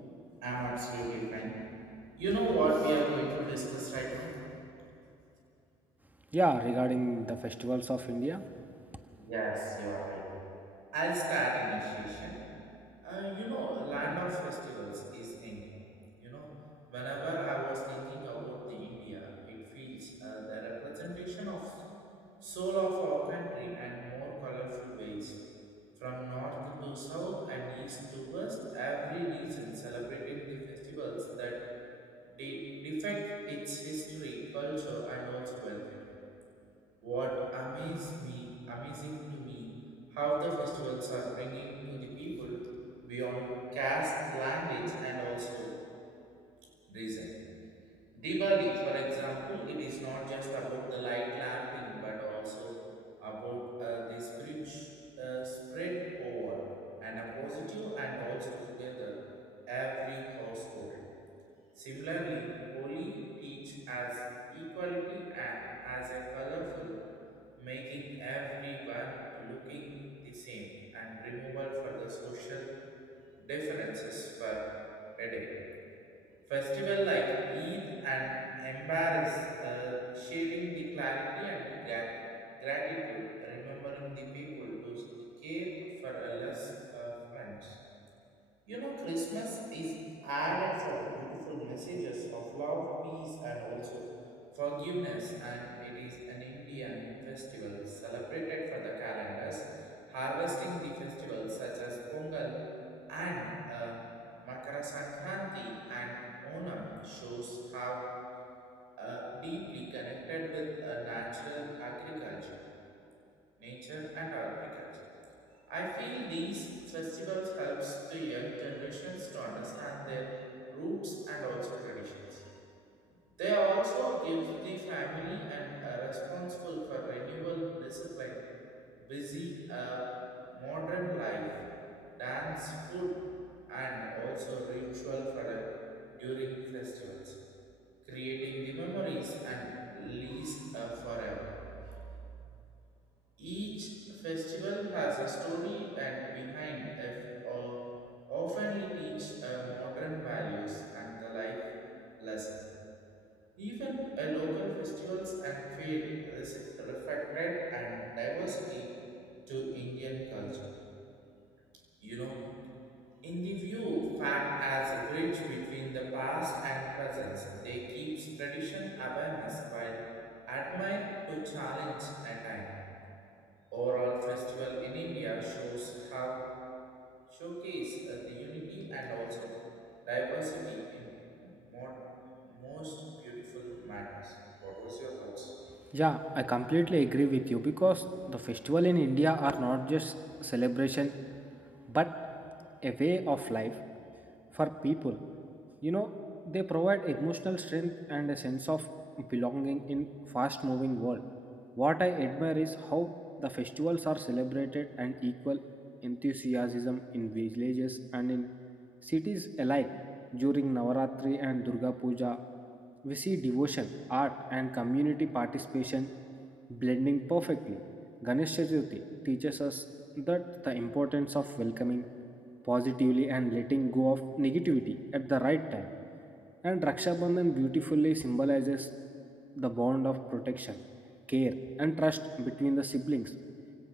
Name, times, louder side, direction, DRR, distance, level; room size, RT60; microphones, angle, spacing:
voice 1, 0.4-1.6 2.2-4.4 9.2-10.3 10.9-12.5 13.0-15.8 16.2-16.5 16.9-21.8 22.4-25.4 26.0-31.6 32.4-36.1 37.0-39.7 40.1-42.7 43.0-45.8 46.9-47.3 48.1-52.8 53.2-54.9 55.2-56.7 57.0-59.3 59.7-61.0 61.8-67.0 67.6-69.9 70.2-72.7 73.4-74.7 75.2-75.5 76.5-82.2 82.6-85.1 85.4-85.8 86.0-87.8 88.7-89.9 90.2-94.0 94.5-99.6 100.1-102.6 103.1-104.0 104.4-108.1 109.0-112.5 113.6-114.9 115.7-122.5 123.4-128.4 129.0-130.1 130.5-131.5 132.2-133.2 133.7-135.7 136.1-137.4 138.1-141.5 141.8-141.9 143.4-147.8 148.3-151.6 152.2-152.6 153.6-158.9 159.5-160.6 162.0-162.4 163.2-170.0 170.5-172.7 173.7-176.5 177.4-179.5 180.0-181.1 181.4-182.0 182.5-182.9 183.2-185.5, right 2 dB, 80° right, -1 dB, 5.7 m, -37 dB
voice 2, 6.3-8.4 185.9-190.1 190.4-191.1 191.9-192.1 192.8-193.7 194.5-195.2 195.8-196.1 196.4-198.9 199.3-200.1 200.3-201.2 201.8-203.1 203.4-205.6 206.0-208.5 209.0-209.9 210.3-212.4 213.0-216.1 216.7-217.8 218.2-219.8 220.2-222.1 222.6-225.9 226.6-228.9 229.6-230.8 231.3-231.5 231.8-233.3, right 1 dB, 10° right, 8 dB, 1.4 m, -31 dB
27.5 x 17.5 x 6.2 m, 2.7 s
hypercardioid pair, 60°, 14 cm